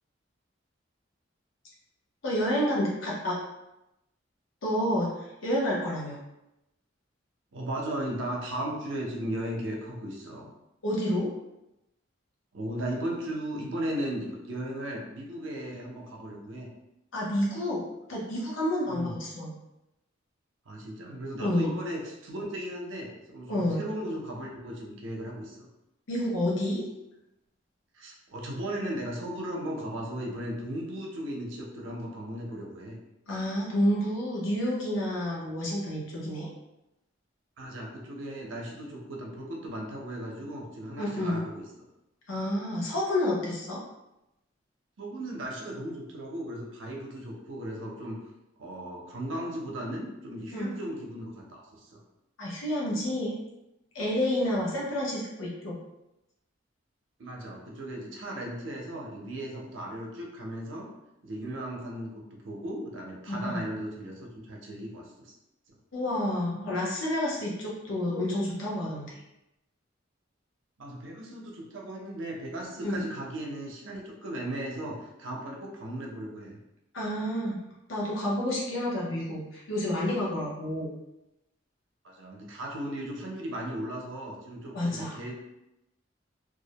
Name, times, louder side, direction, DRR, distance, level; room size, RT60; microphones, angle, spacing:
voice 1, 2.2-3.4 4.6-6.2 10.8-11.3 17.1-17.8 18.1-19.5 21.4-21.7 23.5-23.8 26.1-26.8 33.3-36.5 41.0-41.4 42.3-43.8 50.5-50.7 52.4-53.4 53.9-55.8 63.3-63.6 65.9-69.2 72.8-73.0 76.9-77.6 77.9-80.9 84.7-85.2, left 1 dB, 85° left, -5 dB, 0.7 m, -29 dB
voice 2, 7.5-10.5 12.5-16.7 18.9-19.2 20.7-25.7 27.9-33.0 37.6-41.9 45.0-48.2 48.6-52.0 57.2-60.9 61.2-62.1 62.4-65.4 70.8-76.6 82.0-85.3, right 1 dB, 75° right, -1 dB, 0.5 m, -36 dB
2.3 x 2.0 x 2.8 m, 0.90 s
head